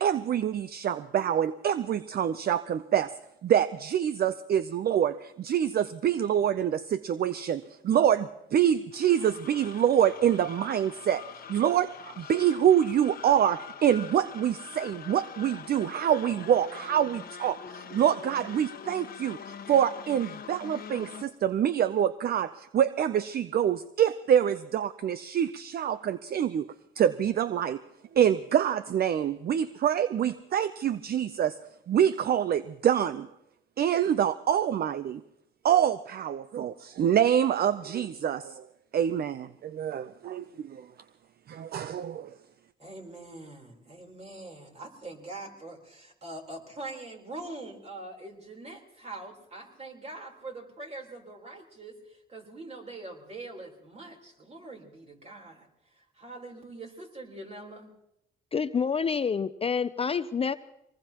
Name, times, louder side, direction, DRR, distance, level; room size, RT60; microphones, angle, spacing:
voice 1, 0.0-26.7 27.0-27.8 28.1-31.6 31.9-33.3 33.8-35.2 35.6-38.7 38.9-40.9 41.5-42.3, right 9 dB, 50° right, 14 dB, 0.5 m, -26 dB
sound 1, 8.9-21.2, left 8 dB, 50° left, 1.1 m, -44 dB
voice 2, 42.8-57.9, right 2 dB, 35° right, 1 dB, 3.8 m, -43 dB
voice 3, 58.5-60.5, left 6 dB, 30° left, 13 dB, 0.5 m, -28 dB
24.5 x 19.5 x 2.9 m, 0.82 s
cardioid pair, 90°, 20 cm